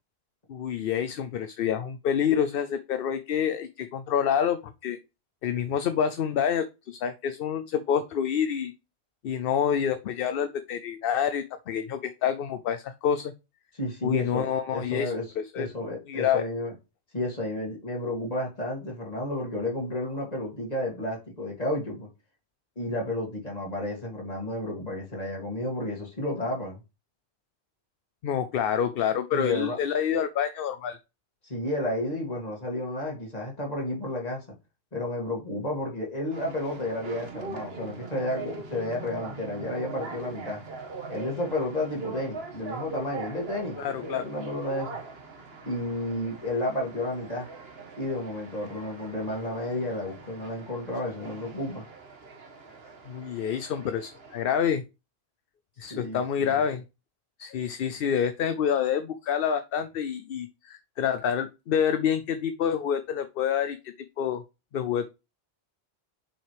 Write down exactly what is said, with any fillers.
Uy, Jason, pero eso ya es un peligro, o sea, ese perro hay que, hay que controlarlo porque el mismo se puede hacer un daño, tú sabes que eso se puede obstruir y, y no, y después llevarlo al veterinario y tan pequeño que está como para esas cosas. Sí, sí, Uy, no, eso, no, no, eso, me- Jason, eso, pero eso es eso, me- muy eso a grave. mí me, sí, eso a mí me, me preocupa bastante, Fernando, porque yo le compré una pelotica de plástico, de caucho, pues, y la pelotica no aparece, Fernando, me preocupa que se la haya comido, porque eso sí lo tapan. No, claro, claro, pero Y era él, una, él ha ido al baño normal. sí, él ha ido y pues no ha salido nada, quizás está por aquí por la casa, pero me preocupa porque él la pelota ya la había desarmado, o sea, no es que se haya, se le haya regado entera, ya la había partido la mitad. Es de esa pelota tipo tenis, del mismo tamaño, es de tenis, Claro, es claro. una pelota de esa. Y él la partió a la mitad y de un momento a otro no encontré más la media, la busco y no la he encontrado, eso me preocupa. Uy, Jason, pero eso está grave. Eso Sí, está muy sí, grave. Sí, sí, sí, debes tener cuidado, debes buscarla bastante y, y tratar de ver bien qué tipo de juguete le puede dar y qué tipo de juguete.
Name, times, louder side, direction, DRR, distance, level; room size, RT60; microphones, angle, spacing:
voice 1, 0.5-5.0 5.4-8.7 9.2-13.3 14.0-15.7 16.1-16.5 28.2-31.0 43.8-44.3 53.1-54.8 55.8-56.8 57.4-64.4 64.7-65.1, left 8 dB, 65° left, 10 dB, 0.7 m, -27 dB
voice 2, 13.7-14.5 14.7-15.2 15.6-16.7 17.1-22.1 22.8-26.8 29.3-29.8 31.4-34.4 34.9-40.6 41.1-45.0 45.7-47.5 48.0-51.8 55.9-56.6, left 1 dB, 40° left, -1 dB, 2.3 m, -32 dB
sound 1, 36.3-54.4, right 4 dB, 75° right, 1.6 m, -42 dB
7.2 x 5.6 x 3.4 m, 0.28 s
omnidirectional pair, 1.1 m